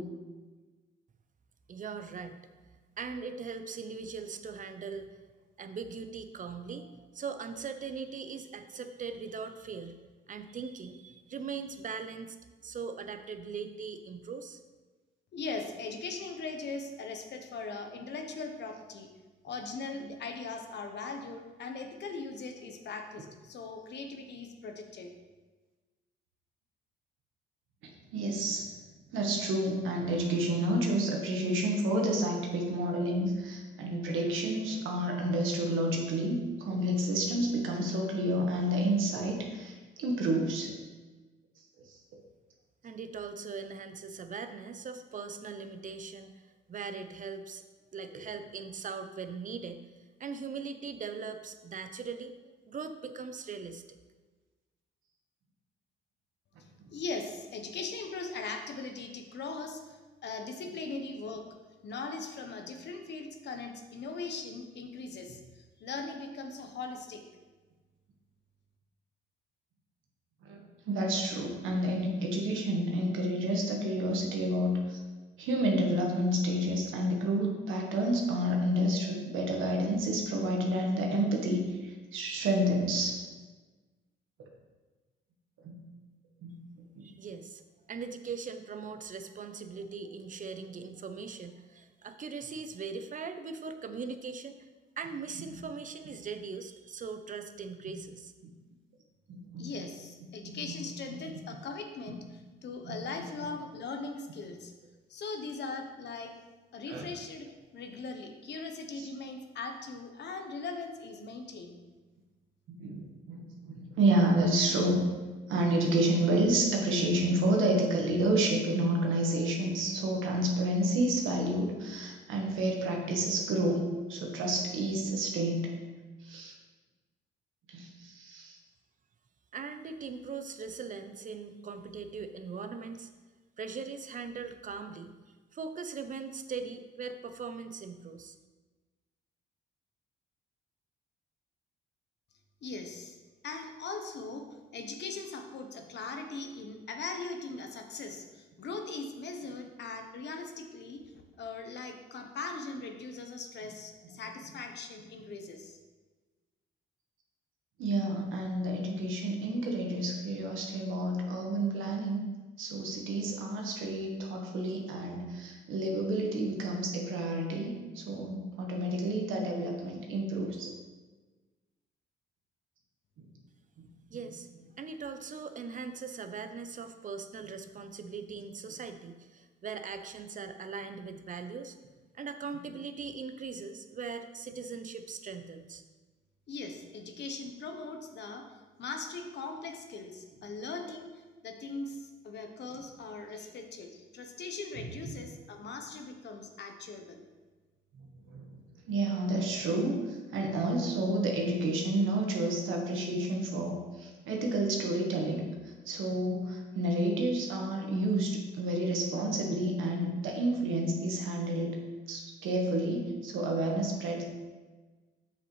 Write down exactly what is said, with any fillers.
You're right. And it helps individuals to handle ambiguity calmly. So uncertainty is accepted without fear, and thinking remains balanced, so adaptability improves. Yes, education encourages a respect for uh, intellectual property. Original ideas are valued and ethical usage is practiced, so creativity is protected. Yes, that's true. And education nurtures appreciation for the scientific modeling and predictions are understood logically. Complex systems become so clear and the insight improves. And it also enhances awareness of personal limitation where it helps like help in out when needed and humility develops naturally, growth becomes realistic. Yes, education improves adaptability to cross uh, disciplinary work. Knowledge from uh, different fields connects, innovation increases, learning becomes a holistic. That's true. And the ed- education encourages the curiosity about human development stages and the growth patterns are understood. Better guidance is provided and the empathy strengthens. Yes, and education promotes responsibility in sharing information. Accuracy is verified before communication, and misinformation is reduced, so trust increases. Yes, education strengthens a commitment to a lifelong learning skills. So these are like refreshed regularly. Curiosity remains active and relevance is maintained. Yeah, that's true. And education builds appreciation for the ethical leadership in organizations. So transparency is valued and fair practices grow. So trust is sustained. And it improves resilience in competitive environments. Pressure is handled calmly, focus remains steady where performance improves. Yes, and also education supports a clarity in evaluating a success. Growth is measured and realistically, uh, like comparison reduces the stress, satisfaction increases. Yeah, and the education encourages curiosity about urban planning. So cities are studied thoughtfully and livability becomes a priority. So automatically the development improves. Yes, and it also enhances awareness of personal responsibility in society, where actions are aligned with values, and accountability increases where citizenship strengthens. Yes, education promotes the mastering complex skills, a learning the things where curves are respected. Frustration reduces, a mastery becomes achievable. Yeah, that's true. And also, the education nurtures the appreciation for ethical storytelling. So, narratives are used very responsibly and the influence is handled s- carefully. So, awareness spreads.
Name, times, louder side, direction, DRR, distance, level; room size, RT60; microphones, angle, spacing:
voice 1, 1.7-5.2 5.6-12.4 12.6-14.6 42.8-46.4 46.7-47.6 47.9-53.8 87.0-87.6 87.9-94.7 95.0-98.3 129.5-133.1 133.6-135.2 135.5-138.4 174.1-174.5 174.8-181.8 182.1-185.8, right 5 dB, 40° right, 9 dB, 0.6 m, -40 dB
voice 2, 15.3-19.1 19.4-25.1 56.9-61.4 61.8-67.2 99.6-104.7 105.1-106.3 106.7-111.8 142.6-143.2 143.4-144.5 144.7-155.8 186.5-188.4 188.8-197.2, left 4 dB, 60° left, 5 dB, 1.0 m, -40 dB
voice 3, 27.8-28.7 29.1-40.7 41.9-42.0 70.4-70.6 70.8-75.0 75.4-83.2 85.6-85.8 86.4-86.6 86.9-87.0 99.3-99.7 100.4-100.8 102.8-103.0 106.9-107.0 109.0-109.1 112.7-115.1 115.5-125.7 126.2-126.5 127.7-128.6 157.8-162.2 162.6-170.7 173.2-173.3 194.8-195.1 198.0-198.5 198.8-205.5 205.8-211.8 212.1-214.2, right 1 dB, 85° right, 1 dB, 1.5 m, -30 dB
7.7 x 6.8 x 3.2 m, 1.3 s
cardioid pair, 90°, 20 cm